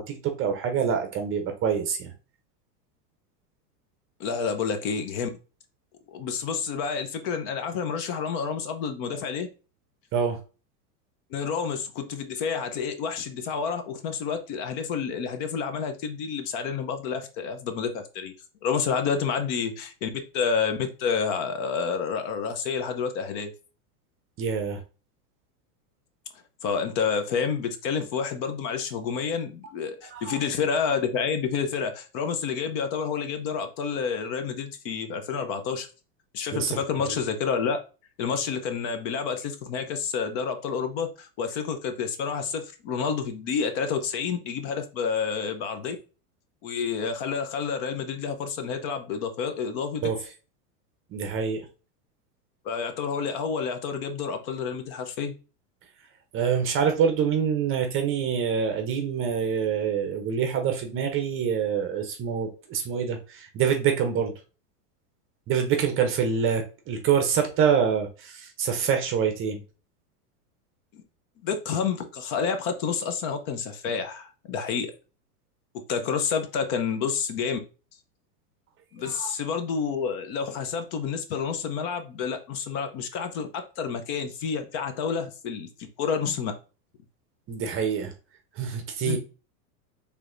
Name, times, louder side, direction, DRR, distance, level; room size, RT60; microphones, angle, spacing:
voice 1, 0.0-2.1 10.1-10.4 24.4-24.8 30.0-30.4 36.5-37.2 50.0-50.2 51.1-51.6 56.3-64.3 65.5-69.6 79.0-79.3 87.5-88.1 88.6-89.2, right 7 dB, 25° right, 6 dB, 0.6 m, -26 dB
voice 2, 4.2-5.3 6.1-9.5 11.3-18.3 18.6-23.5 26.6-35.9 36.3-37.8 38.2-46.0 46.6-50.0 52.6-55.3 70.9-71.0 71.4-74.9 75.9-77.6 78.9-86.5 89.0-89.2, left 6 dB, 45° left, 7 dB, 0.8 m, -29 dB
4.6 x 3.4 x 2.5 m, 0.33 s
supercardioid pair, 135°, 48 cm